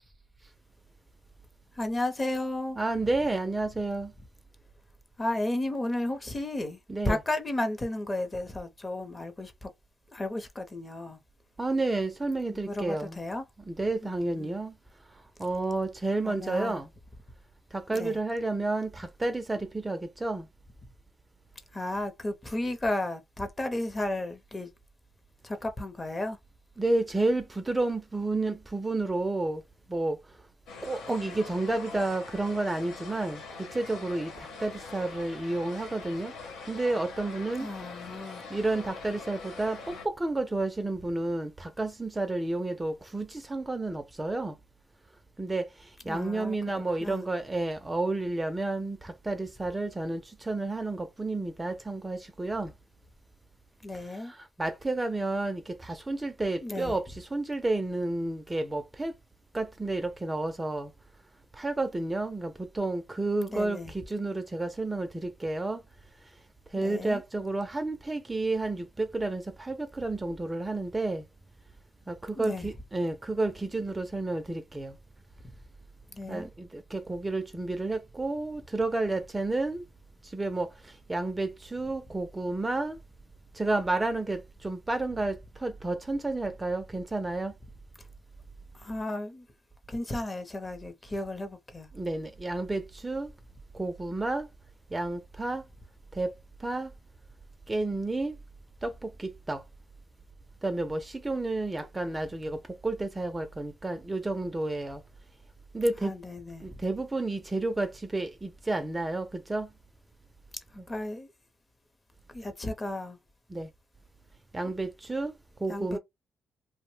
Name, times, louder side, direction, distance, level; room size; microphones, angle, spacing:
voice 1, 1.8-2.8 5.2-6.8 7.0-9.7 10.1-11.2 12.5-13.4 14.0-14.6 16.2-16.8 17.9-18.2 21.7-24.7 25.4-26.4 37.6-38.5 46.1-47.2 53.8-54.3 56.6-57.0 63.5-63.9 66.7-67.2 72.3-72.7 76.1-76.5 88.7-89.5 89.9-91.9 106.0-106.7 110.9-111.3 112.3-113.2 114.7-114.8 115.7-116.0, left 1 dB, 25° left, 0.7 m, -33 dB
voice 2, 2.8-4.1 6.9-7.2 11.6-13.2 13.7-14.7 15.4-16.9 17.7-20.5 26.8-29.6 29.9-30.2 30.8-33.4 33.7-36.3 36.7-37.7 38.5-44.5 45.4-45.7 46.0-52.7 54.3-59.1 59.5-60.9 61.6-65.8 66.7-71.2 72.1-75.0 76.3-79.8 80.3-80.7 81.1-83.0 83.6-87.5 91.9-93.3 93.7-94.5 94.9-95.6 96.2-96.3 96.6-96.9 97.7-98.3 98.8-99.6 100.6-102.6 102.8-105.0 105.7-106.1 106.6-109.7 113.5-113.7 114.5-116.0, right 2 dB, 15° right, 0.4 m, -31 dB
sound 1, 30.7-40.1, left 4 dB, 90° left, 1.2 m, -43 dB
2.6 x 2.1 x 3.1 m
cardioid pair, 90°, 0 cm